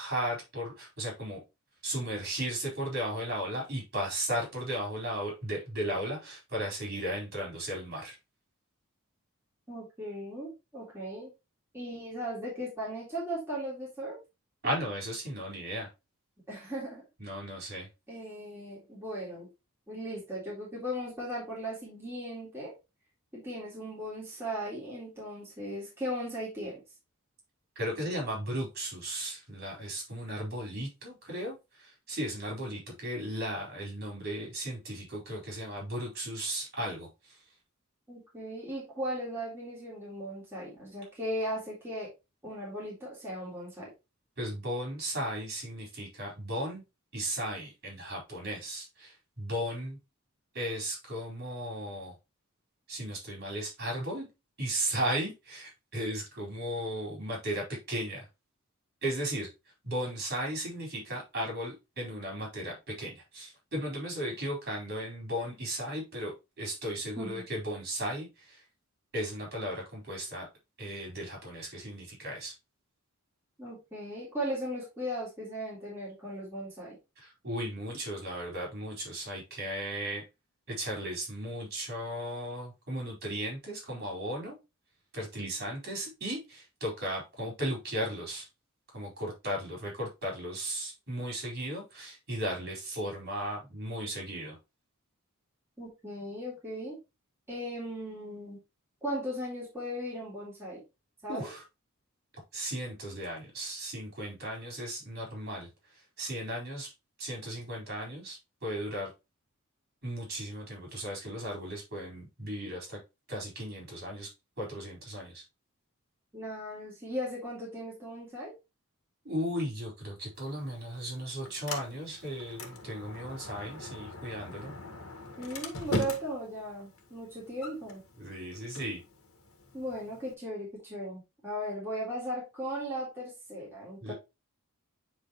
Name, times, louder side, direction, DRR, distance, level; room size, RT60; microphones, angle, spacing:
voice 1, 0.0-1.4 1.8-8.1 14.6-15.9 17.2-17.9 27.7-37.4 44.4-46.8 47.1-50.0 50.5-52.1 52.9-54.3 54.6-58.3 59.0-59.5 59.8-68.6 69.1-70.5 70.8-72.5 77.2-80.2 80.7-84.6 85.1-88.5 88.9-94.6 101.3-101.6 102.5-105.7 106.2-106.9 107.2-109.1 110.0-113.0 113.3-114.3 114.6-115.4 119.2-124.7 128.2-129.0 134.0-134.1, equal, 50° right, -1 dB, 4.8 m, -36 dB
voice 2, 9.7-11.3 11.7-14.2 16.5-17.0 18.1-19.5 19.9-22.8 23.3-26.8 38.1-42.1 42.4-43.9 67.2-67.4 73.6-77.0 95.8-97.0 97.5-98.6 99.0-100.8 101.2-101.5 116.3-118.5 125.4-128.0 129.7-134.1, equal, 10° right, -6 dB, 3.5 m, -37 dB
Sliding door, 120.4-130.3, left 2 dB, 85° left, 1.9 m, -41 dB
9.5 x 4.2 x 3.1 m, 0.25 s
head